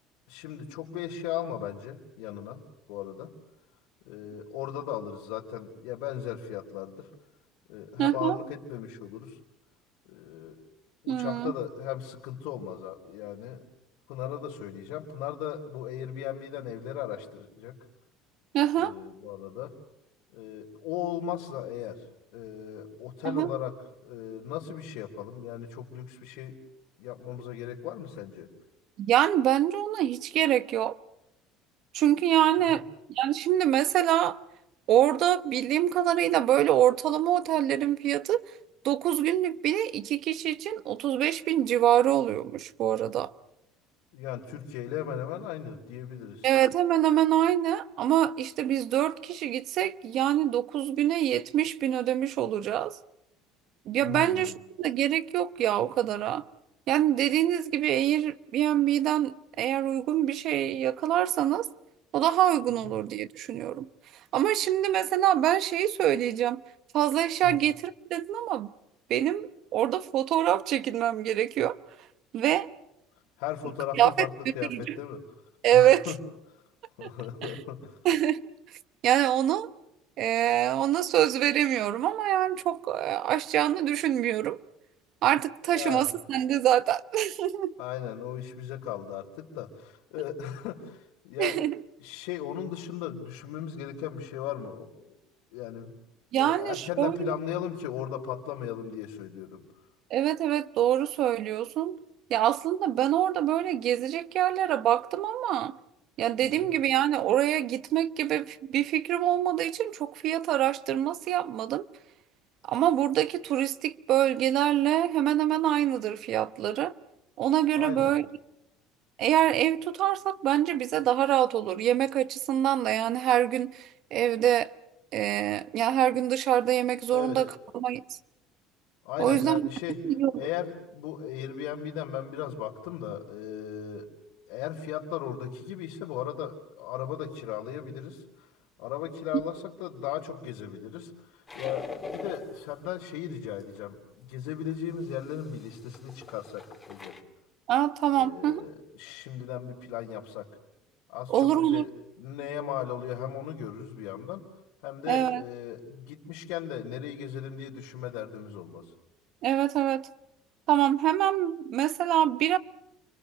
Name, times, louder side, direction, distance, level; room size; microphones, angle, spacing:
voice 1, 0.3-2.6 2.9-3.3 4.1-7.1 7.7-9.4 10.1-10.6 11.0-13.6 14.1-17.8 18.8-19.7 20.3-22.1 22.3-23.7 24.0-26.6 27.0-28.5 32.6-32.8 44.1-46.5 54.0-54.6 62.8-62.9 67.4-67.6 73.4-75.2 75.7-76.2 77.0-78.0 85.7-86.1 87.8-91.6 92.0-95.1 95.5-95.9 96.3-99.6 106.4-106.7 117.8-118.1 127.1-127.4 129.0-130.0 130.4-134.1 134.5-138.5 138.8-147.2 148.1-150.5 151.1-151.9 152.2-154.5 154.8-158.9, left 10 dB, 75° left, 4.1 m, -37 dB
voice 2, 8.0-8.4 11.1-11.5 18.5-18.9 23.2-23.5 29.0-31.0 31.9-32.8 33.2-34.4 34.9-38.4 38.8-43.3 46.4-53.0 53.9-54.5 54.8-56.5 56.9-61.7 62.1-63.9 64.3-66.6 66.9-68.7 69.1-71.8 72.3-72.7 73.9-74.3 74.7-75.0 75.6-76.1 77.0-77.1 77.4-77.5 78.0-78.4 79.0-79.7 80.2-84.6 85.2-87.7 91.4-91.8 96.3-97.3 100.1-102.0 102.3-105.8 106.2-111.8 112.7-116.9 117.4-118.3 119.2-124.7 125.1-128.0 129.2-129.7 130.0-130.5 139.3-139.4 147.7-148.6 151.3-151.8 155.1-155.4 159.4-160.1 160.7-162.6, right 12 dB, 50° right, 1.0 m, -25 dB
Old Coffee Maker, 141.5-142.6 145.6-147.2, left 3 dB, 15° left, 2.0 m, -40 dB
30.0 x 24.5 x 6.7 m
cardioid pair, 155°, 0 cm